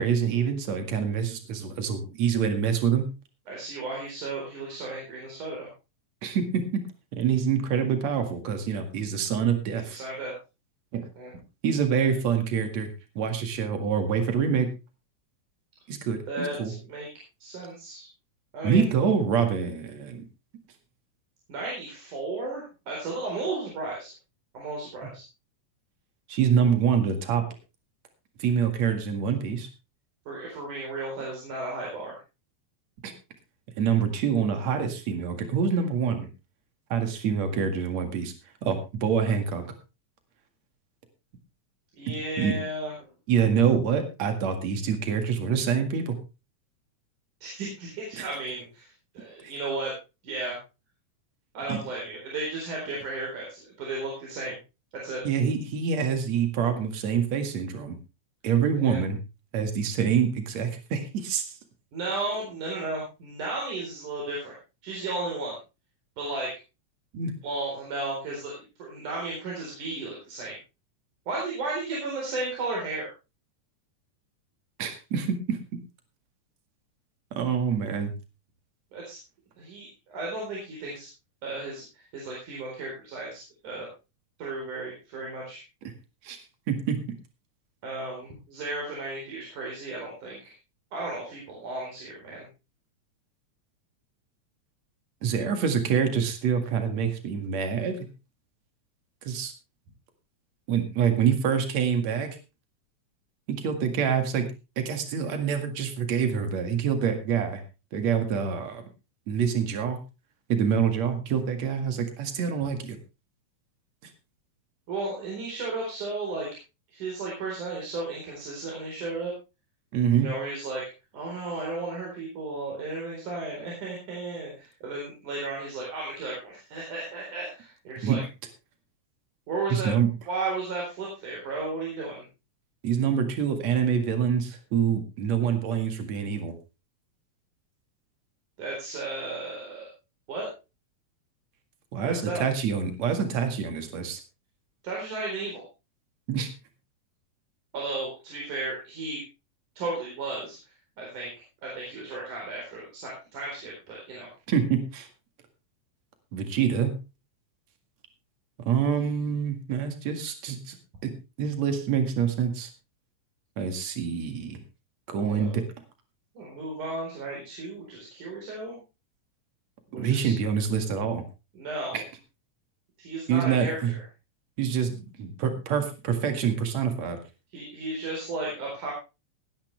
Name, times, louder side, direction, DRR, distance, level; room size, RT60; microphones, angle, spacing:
voice 1, 0.0-3.1 6.2-6.8 7.1-10.0 10.9-11.1 11.6-12.9 13.2-14.7 15.9-16.7 18.6-20.2 26.3-27.4 28.4-29.7 33.0-33.1 33.8-36.3 36.9-38.3 38.6-39.6 42.4-42.6 43.3-46.1 48.2-48.3 49.4-49.5 51.7-51.8 55.2-58.0 58.4-59.2 59.5-61.4 67.1-67.3 74.8-75.8 77.3-78.1 86.2-86.4 86.7-87.0 95.2-98.1 99.2-99.5 100.7-102.4 103.5-104.5 104.8-107.6 107.9-108.8 109.3-110.0 110.5-113.0 119.9-120.3 128.0-128.2 129.7-130.1 132.8-136.5 141.9-144.2 146.3-146.5 154.5-155.1 156.3-157.0 158.7-160.8 161.0-161.1 161.4-162.7 163.6-164.6 165.1-165.6 170.0-171.2 171.9-172.0 173.3-173.9 174.6-177.2, right 7 dB, 65° right, 6 dB, 3.2 m, -26 dB
voice 2, 3.5-5.7 9.7-10.3 11.2-11.3 16.3-17.1 17.4-18.1 18.5-18.9 21.5-24.1 24.5-25.2 30.3-32.2 41.9-42.9 47.4-49.9 50.2-50.6 51.5-54.6 55.0-55.2 58.8-59.0 61.9-64.6 64.8-65.6 66.2-66.5 67.4-70.5 71.3-73.1 78.9-79.2 79.6-81.1 81.4-83.9 84.4-85.6 87.8-90.6 90.9-92.4 114.9-116.5 116.9-119.3 120.2-120.9 121.1-128.2 129.5-132.2 138.6-139.9 140.3-140.5 142.0-142.4 144.8-145.6 147.7-149.2 149.8-151.3 151.6-154.3 165.2-165.5 166.4-168.8 169.9-170.3 171.5-172.0 173.0-174.0 177.5-178.9, right 2 dB, 90° right, -2 dB, 5.8 m, -34 dB
18.5 x 10.5 x 3.4 m, 0.29 s
omnidirectional pair, 3.4 m